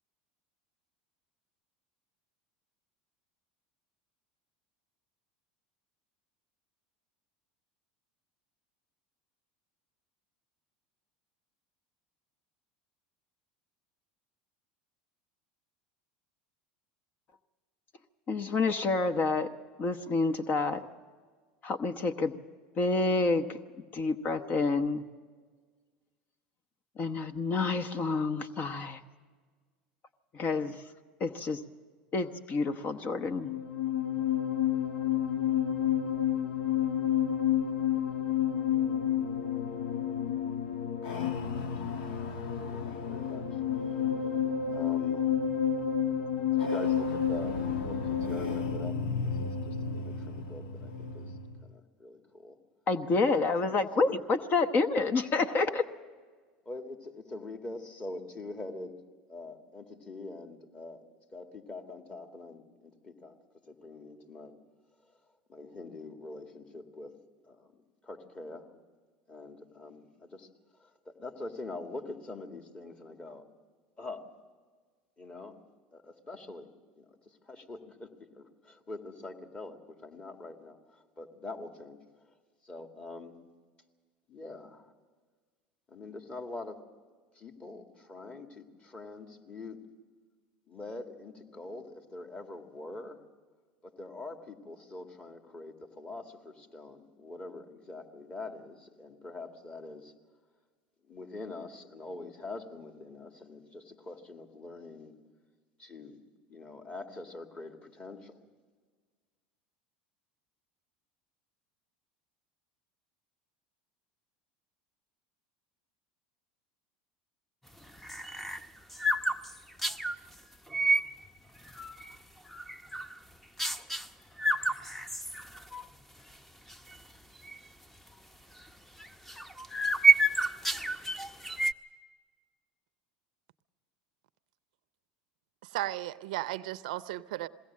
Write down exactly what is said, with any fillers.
I just want to share that listening to that helped me take a big, deep breath in and a nice long sigh, because it's just, it's beautiful, Jordan. I did. I was like, wait, what's that image? Well, it's it's a rebus, so a two-headed uh, entity, and uh, it's got a peacock on top, and I'm into peacocks because they bring me into my my Hindu relationship with um, Kartikeya, and um, I just that, that's what I was saying. I'll look at some of these things and I go, oh, you know, especially, you know, it's especially good if you're with a psychedelic, which I'm not right now, but that will change. So, um, yeah, I mean, there's not a lot of people trying to transmute lead into gold, if there ever were, but there are people still trying to create the Philosopher's Stone, whatever exactly that is, and perhaps that is within us and always has been within us, and it's just a question of learning to, you know, access our greater potential. Sorry, yeah, I just also put a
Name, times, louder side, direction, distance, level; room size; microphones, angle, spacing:
voice 1, 18.3-19.5 19.8-20.8 21.6-22.3 22.8-23.6 23.9-25.0 27.0-29.0 30.3-30.8 31.2-31.6 32.1-33.5 52.9-55.8, left 3 dB, 40° left, 0.9 m, -28 dB
sound 1, 33.2-51.6, left 8 dB, 75° left, 1.2 m, -30 dB
voice 2, 41.5-42.0 42.4-44.4 44.7-45.4 46.6-47.6 47.8-49.0 49.2-52.6 53.9-54.1 56.7-58.9 59.3-61.0 61.3-63.4 63.7-64.5 65.5-67.1 67.5-68.7 69.3-70.5 70.8-73.4 74.0-74.3 75.2-75.6 75.9-76.7 77.0-78.1 78.3-82.0 82.6-83.4 84.3-84.9 85.9-86.8 87.3-89.8 90.7-93.2 93.8-100.1 101.0-105.2 105.8-106.2 106.5-108.4, left 2 dB, 25° left, 2.2 m, -44 dB
sound 2, 117.7-120.2 120.7-121.1 121.6-122.2 122.5-123.2 123.6-124.1 124.4-125.8 126.2-126.3 126.7-126.9 127.5-127.6 129.0-131.7, right 2 dB, 5° left, 0.8 m, -29 dB
voice 3, 135.6-137.5, right 15 dB, 75° right, 0.6 m, -35 dB
21.5 x 17.0 x 7.4 m
hypercardioid pair, 90°, 4 cm